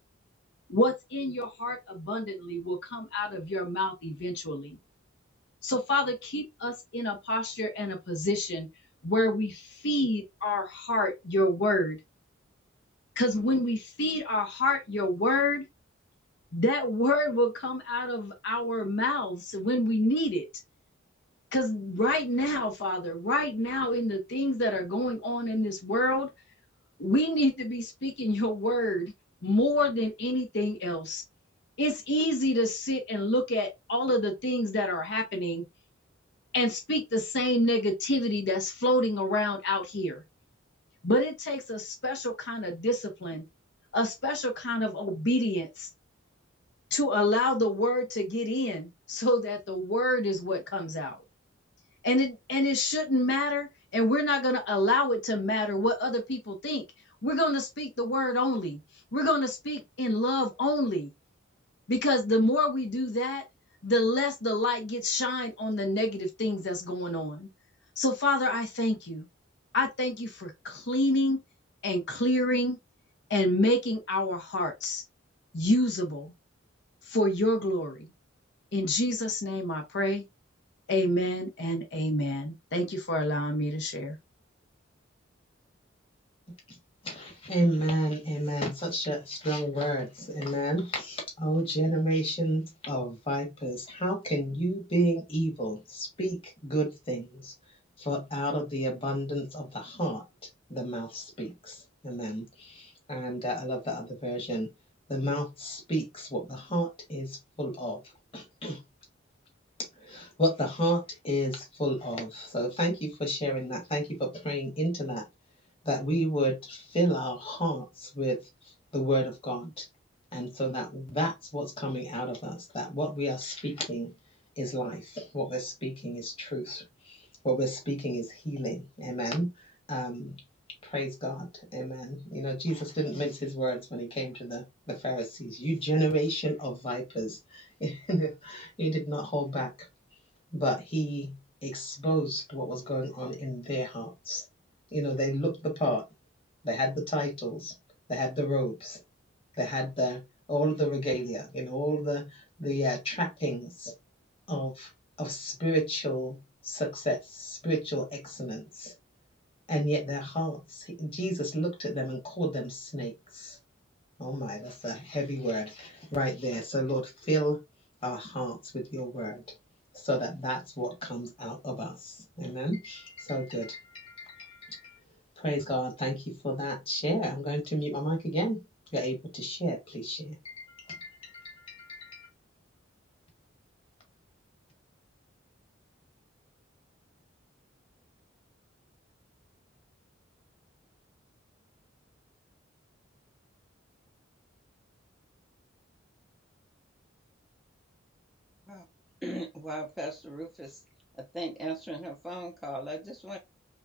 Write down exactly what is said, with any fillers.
What's in your heart abundantly will come out of your mouth eventually. So, Father, keep us in a posture and a position where we feed our heart your word. Because when we feed our heart your word, that word will come out of our mouths when we need it. Because right now, Father, right now in the things that are going on in this world, we need to be speaking your word more than anything else. It's easy to sit and look at all of the things that are happening and speak the same negativity that's floating around out here. But it takes a special kind of discipline, a special kind of obedience to allow the word to get in so that the word is what comes out. And it and it shouldn't matter, and we're not going to allow it to matter what other people think. We're going to speak the word only. We're going to speak in love only. Because the more we do that, the less the light gets shined on the negative things that's going on. So, Father, I thank you. I thank you for cleaning and clearing and making our hearts usable for your glory. In Jesus' name I pray. Amen and amen. Thank you for allowing me to share. Amen, amen. Such a strong words, amen. Oh, generations of vipers, how can you, being evil, speak good things? For out of the abundance of the heart, the mouth speaks. Amen. And uh, I love that other version. The mouth speaks what the heart is full of. What the heart is full of. So thank you for sharing that. Thank you for praying into that. That we would fill our hearts with the word of God. And so that that's what's coming out of us. That what we are speaking is life. What we're speaking is truth. What we're speaking is healing. Amen. Um, praise God. Amen. You know, Jesus didn't mince his words when he came to the, the Pharisees. You generation of vipers. He did not hold back. But he exposed what was going on in their hearts. You know, they looked the part. They had the titles. They had the robes. They had the all of the regalia, you know, all the the uh, trappings of of spiritual success, spiritual excellence, and yet their hearts. Jesus looked at them and called them snakes. Oh my, that's a heavy word right there. So Lord, fill our hearts with your word, so that that's what comes out of us. Amen. So good. Praise God. Thank you for that share. I'm going to mute my mic again. If you're able to share, please share. Wow, wow, Pastor Rufus, I think answering her phone call. I just want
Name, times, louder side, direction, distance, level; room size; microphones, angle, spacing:
voice 1, 0.7-4.8 5.6-8.7 9.0-12.0 13.2-15.7 16.5-20.4 21.5-26.3 27.0-29.1 29.4-31.2 31.8-35.7 36.5-40.2 41.0-43.4 43.9-45.9 46.9-51.2 52.0-56.8 57.2-58.8 59.1-61.1 61.9-63.4 63.8-67.5 68.0-69.3 69.7-71.4 71.8-72.8 73.3-75.0 75.5-76.3 77.1-78.1 78.7-80.2 80.9-84.2, left 1 dB, 60° left, 0.9 m, -28 dB
voice 2, 87.0-97.5 98.0-100.2 100.7-104.7 105.1-108.0 108.3-108.8 110.0-115.2 115.8-118.5 118.9-119.9 120.3-124.1 124.6-130.4 130.8-139.7 140.5-144.4 144.9-146.0 146.6-147.7 148.1-149.0 149.6-150.2 150.5-153.9 154.5-154.9 155.2-158.9 159.7-163.6 164.2-167.6 168.0-169.4 169.9-175.0 175.4-178.6 178.9-182.3, equal, 30° left, 1.4 m, -31 dB
voice 3, 199.2-200.8 201.1-203.4, right 1 dB, ahead, 0.6 m, -38 dB
5.2 x 2.2 x 2.6 m
head